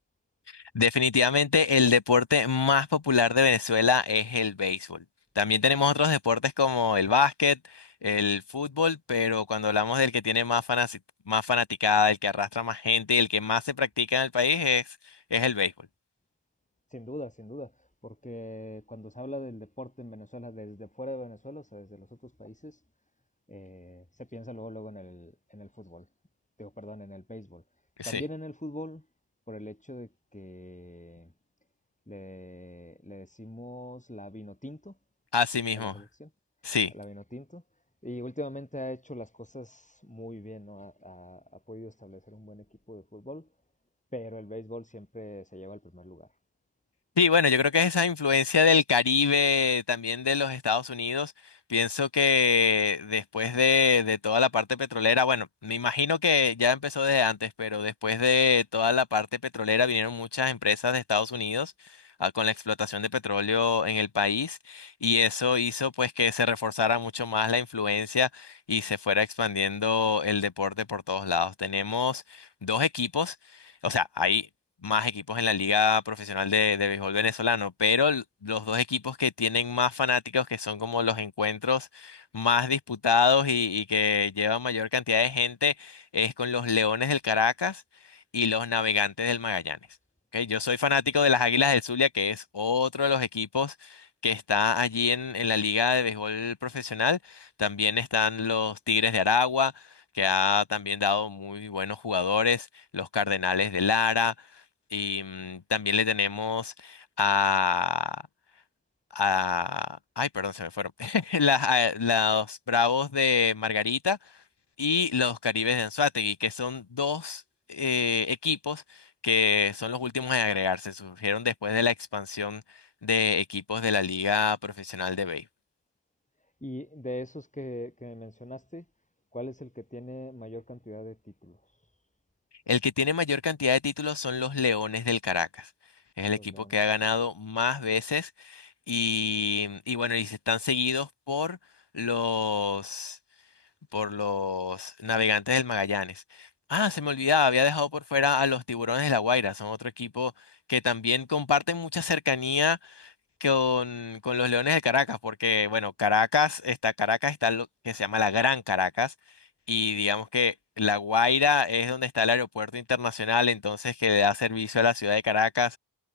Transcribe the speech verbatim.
Definitivamente el deporte más popular de Venezuela es el béisbol. También tenemos otros deportes como el básquet, el fútbol, pero cuando hablamos del que tiene más fanasi- más fanaticada, el que arrastra más gente y el que más se practica en el país es, es el béisbol. Sin duda, sin duda, porque cuando se habla del deporte en Venezuela, desde fuera de Venezuela, o sea, desde los otros países, eh, se piensa luego, luego en el, en el fútbol, digo, perdón, en el béisbol. Sí. También en el fútbol, por el hecho de que le, le decimos la vino tinto Así a la mismo. selección, Sí. la vino tinto, y últimamente ha hecho las cosas muy bien, ¿no? Ha, ha- ha podido establecer un buen equipo de fútbol, pero el béisbol siempre se lleva al primer lugar. Sí, bueno, yo creo que es esa influencia del Caribe, también de los Estados Unidos. Pienso que después de, de toda la parte petrolera, bueno, me imagino que ya empezó desde antes, pero después de toda la parte petrolera vinieron muchas empresas de Estados Unidos ah, con la explotación de petróleo en el país y eso hizo pues que se reforzara mucho más la influencia y se fuera expandiendo el deporte por todos lados. Tenemos dos equipos. O sea, hay más equipos en la Liga Profesional de, de Béisbol venezolano, pero l- los dos equipos que tienen más fanáticos, que son como los encuentros más disputados y, y que llevan mayor cantidad de gente, es con los Leones del Caracas y los Navegantes del Magallanes. ¿Ok? Yo soy fanático de las Águilas del Zulia, que es otro de los equipos que está allí en, en la Liga de Béisbol Profesional. También están los Tigres de Aragua, que ha también dado muy buenos jugadores, los Cardenales de Lara. Y mm, también le tenemos a, a... Ay, perdón, se me fueron. Las- a- los Bravos de Margarita y los Caribes de Anzoátegui, que son dos eh, equipos que son los últimos en agregarse. Surgieron después de la expansión de equipos de la Liga Profesional de Béisbol. Y de esos que, que mencionaste, ¿cuál es el que tiene mayor cantidad de títulos? El que tiene mayor cantidad de títulos son los Leones del Caracas. Es el Los equipo que Leones ha del ganado Caracas. más veces y, y bueno, y se están seguidos por los por los Navegantes del Magallanes. Ah, se me olvidaba, había dejado por fuera a los Tiburones de La Guaira, son otro equipo que también comparten mucha cercanía con, con los Leones de Caracas, porque, bueno, Caracas, está Caracas, está lo que se llama la Gran Caracas, y digamos que La Guaira es donde está el aeropuerto internacional, entonces que le da servicio a la ciudad de Caracas.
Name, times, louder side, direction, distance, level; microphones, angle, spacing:
voice 1, 0.5-5.0 5.3-11.0 11.3-14.8 15.3-15.7 28.0-28.2 35.3-35.9 36.6-36.9 47.2-51.3 51.7-61.7 62.2-73.3 73.8-74.5 74.8-87.8 88.3-89.8 90.3-99.7 100.1-102.7 102.9-104.3 104.9-108.2 109.1-109.9 110.2-114.2 114.8-117.4 117.7-118.8 119.2-122.6 123.0-125.4 132.7-135.7 136.2-141.6 141.9-143.2 143.9-150.3 150.7-153.1 153.4-159.1 159.7-165.8, left 5 dB, 80° left, 1.4 m, -26 dB
voice 2, 16.9-22.8 23.5-26.1 26.6-27.6 28.0-29.1 29.5-31.3 32.1-35.0 35.7-36.3 36.8-37.6 38.0-43.5 44.1-46.3 126.6-128.9 129.3-131.8 136.3-137.1, left 1 dB, 20° left, 7.5 m, -42 dB
wide cardioid pair, 55°, 41 cm